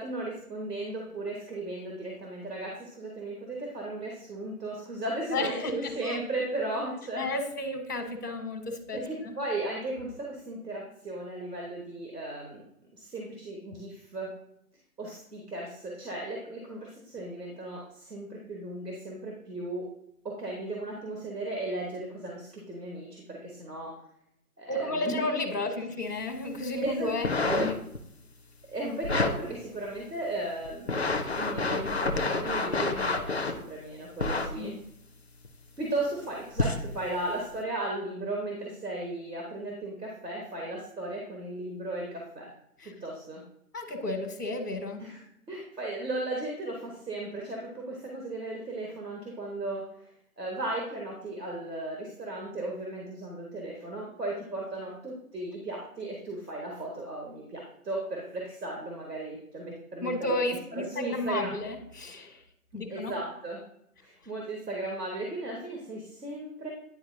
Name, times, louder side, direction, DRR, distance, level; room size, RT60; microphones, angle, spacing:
voice 1, 0.0-7.3 8.9-12.6 12.9-14.3 15.0-19.9 20.2-24.0 24.6-25.4 26.8-27.7 28.7-31.0 31.4-34.7 35.8-42.5 42.8-43.4 45.0-45.2 45.5-50.1 50.4-61.6 62.9-63.6 64.0-66.7, right 2 dB, 85° right, -1 dB, 1.4 m, -36 dB
voice 2, 5.3-6.2 7.2-9.3 24.7-27.3 27.6-27.7 34.5-34.8 42.8-42.9 43.7-45.1 60.0-62.4 62.7-63.1, left 2 dB, 75° left, 6 dB, 1.3 m, -32 dB
sound 1, 27.1-28.0 29.0-29.4 30.0-30.1 30.6-33.6 34.2-34.5 35.4-35.5 36.5-36.9 37.5-37.6, left 3 dB, 45° left, 0.5 m, -28 dB
10.0 x 4.0 x 2.7 m, 0.77 s
figure-of-eight pair, 150°, 47 cm